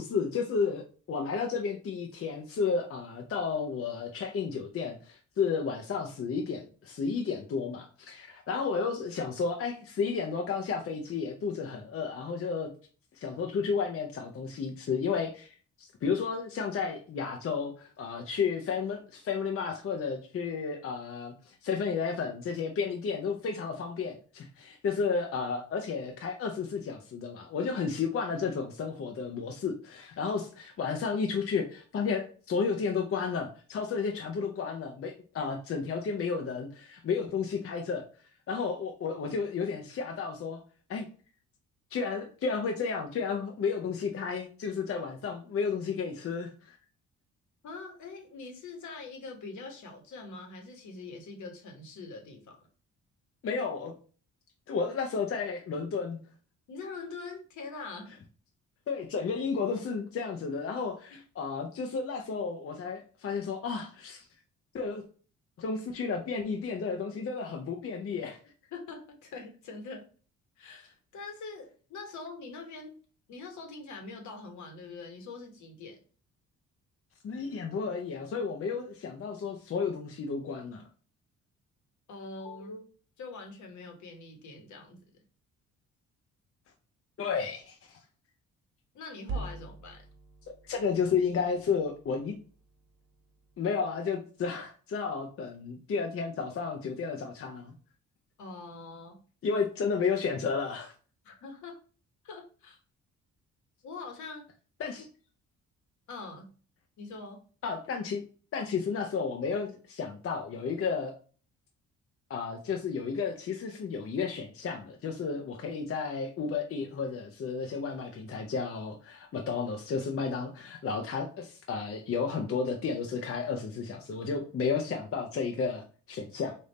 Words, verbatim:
是，就是我来到这边第一天是呃，到我 check in 酒店是晚上十一点十一点多嘛，然后我又是想说，哎，十一点多刚下飞机，也肚子很饿，然后就想说出去外面找东西吃，因为比如说像在亚洲，呃，去 Family Family Mart 或者去呃 Seven Eleven 这些便利店都非常的方便，就是呃，而且开二十四小时的嘛，我就很习惯了这种生活的模式。然后晚上一出去，发现所有店都关了，超市那些全部都关了，没啊、呃，整条街没有人，没有东西开着。然后我我我就有点吓到说，哎。居然居然会这样，居然没有东西开，就是在晚上没有东西可以吃。啊，哎，你是在一个比较小镇吗？还是其实也是一个城市的地方？没有，我我那时候在伦敦。你在伦敦？天哪！对，整个英国都是这样子的。然后呃，就是那时候我才发现说啊，这个中市区的便利店这个东西真的很不便利耶。对，真的。但是那时候你那边，你那时候听起来没有到很晚，对不对？你说是几点？十一点多而已啊，所以我没有想到说所有东西都关了。哦，就完全没有便利店这样子。对，那你后来怎么办？这个就是应该是我一没有啊，就只好只好等第二天早上酒店的早餐了，哦、因为真的没有选择了。我好像，但其嗯，你说，啊，但其但其实那时候我没有想到有一个啊、就是有一个其实是有一个选项的，就是我可以在 Uber Eat 或者是那些外卖平台叫 McDonald's，就是麦当劳，它呃有很多的店都是开二十四小时，我就没有想到这一个选项。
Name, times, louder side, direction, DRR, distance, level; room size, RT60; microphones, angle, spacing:
voice 1, 0.0-12.7 13.2-38.0 38.5-40.6 40.9-41.1 41.9-46.8 53.4-53.9 54.7-56.2 58.9-64.2 64.7-65.0 65.6-68.4 77.2-80.8 87.2-88.0 90.6-92.3 93.6-97.7 99.4-100.9 104.8-105.1 107.6-108.2 108.5-111.1 112.3-126.6, left 5 dB, 45° left, 2 dB, 0.7 m, -32 dB
voice 2, 47.6-52.6 56.7-58.1 61.1-61.2 68.7-70.0 70.6-72.9 73.3-76.0 82.1-82.9 83.2-85.0 88.9-90.1 98.4-99.2 101.2-101.8 102.2-102.8 103.8-104.5 106.1-106.5 107.0-107.4, left 3 dB, 75° left, 3 dB, 1.3 m, -43 dB
sound 1, 89.3-93.6, right 4 dB, 55° right, 1.3 m, -44 dB
3.5 x 2.6 x 4.0 m, 0.39 s
cardioid pair, 90°, 30 cm